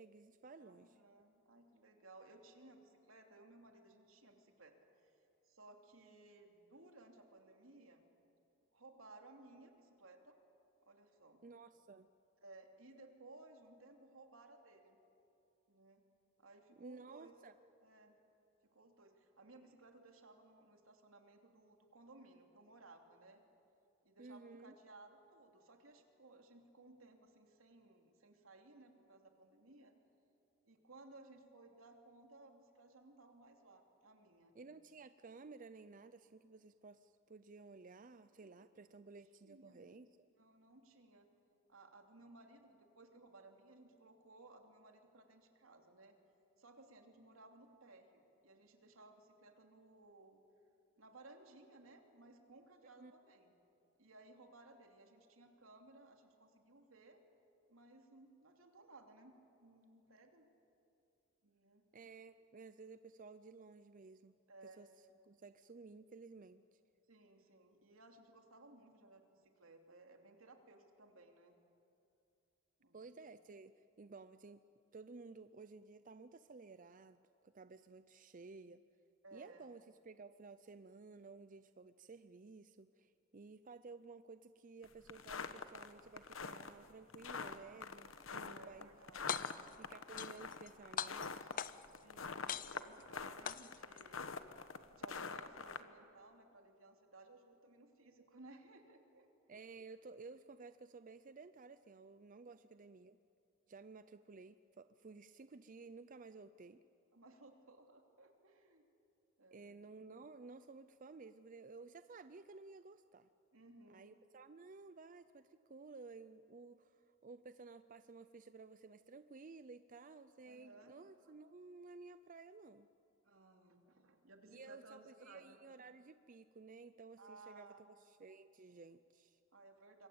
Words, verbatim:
A gente vai longe. Ai, que legal. Eu tinha bicicleta, eu e meu marido, a gente tinha bicicleta. Só que durante a pandemia, roubaram a minha bicicleta, olha só. Nossa. É, e depois de um tempo, roubaram a dele. Né? Aí ficou Nossa. Os dois. É, ficou os dois. A minha bicicleta eu deixava no, no estacionamento do, do condomínio que eu morava, né? E deixava uhum. um cadeado, tudo. Só que a gente, ficou, a gente ficou um tempo assim, sem, sem sair, né, por causa da pandemia. E quando a gente foi dar conta, a bicicleta já não estava mais lá, a minha. E não tinha câmera nem nada assim que vocês podiam olhar, sei lá, prestar um boletim de ocorrência? Não, não tinha. A, a do meu marido, depois que roubaram a minha, a gente colocou a do meu marido para dentro de casa, né? Só que assim, a gente morava no térreo e a gente deixava a bicicleta no, na varandinha, né? Mas com cadeado hum. também. E aí roubaram a dele. E a gente tinha câmera, a gente conseguiu ver, mas não adiantou nada, né? Não pega. É, às vezes é pessoal de longe mesmo. É. A pessoa consegue sumir, infelizmente. Sim, sim. E a gente gostava muito de andar de bicicleta. É bem terapêutico também, né? Pois é. Você, bom, assim, todo mundo hoje em dia está muito acelerado, com a cabeça muito cheia. É. E é bom a gente pegar o final de semana ou um dia de folga de serviço e fazer alguma coisa que a pessoa vai, vai ficar tranquila, leve, não vai ficar com menos pensamento. Ajuda também no físico, né? É, eu, tô, eu confesso que eu sou bem sedentária, assim, eu não gosto de academia. Já me matriculei, fui cinco dias e nunca mais voltei. Mas voltou. É, não, não, não sou muito fã mesmo, eu já sabia que eu não ia gostar. Uhum. Aí eu pensava, não, vai, se matricula, aí o, o, o personal passa uma ficha pra você mais tranquila e tal, assim, uhum. Nossa, não, não é minha praia, não. E, a e eu só podia ir em horário de pico, né? Então, assim, ah. chegava, tava cheio de gente. Ah, é verdade.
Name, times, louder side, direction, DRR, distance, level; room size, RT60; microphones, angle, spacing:
voice 1, 0.0-1.0 11.4-12.1 16.8-17.5 24.2-24.7 34.5-40.3 53.0-53.1 61.9-64.4 64.8-64.9 65.2-66.8 72.9-74.6 74.9-78.8 79.3-88.9 89.8-91.6 99.5-103.2 103.7-106.8 109.5-113.3 113.9-122.9 124.5-129.4, right 4 dB, 40° right, 12 dB, 0.5 m, -55 dB
voice 2, 0.6-5.2 5.4-8.1 8.7-10.4 10.9-11.4 12.4-15.0 15.7-16.0 16.4-17.4 17.8-18.2 18.6-23.4 24.0-29.9 30.7-34.5 38.0-39.8 40.4-41.3 41.7-46.2 46.6-50.4 51.0-53.5 54.0-57.2 57.7-60.5 61.4-61.9 64.5-64.8 67.1-71.6 72.8-73.1 79.2-79.7 88.5-89.6 92.0-94.2 94.9-99.3 102.5-102.8 107.1-108.8 109.4-109.7 113.5-114.1 120.4-121.0 121.2-121.3 123.2-125.6 127.2-128.0 129.5-130.1, right 2 dB, 85° right, 4 dB, 2.9 m, -60 dB
sound 1, 84.8-95.8, left 5 dB, 75° left, 1.1 m, -45 dB
sound 2, 89.1-89.8 90.2-90.7 91.0-92.0 92.5-93.0 93.5-94.0, left 9 dB, 40° left, 0.6 m, -42 dB
26.0 x 23.0 x 8.7 m, 2.6 s
head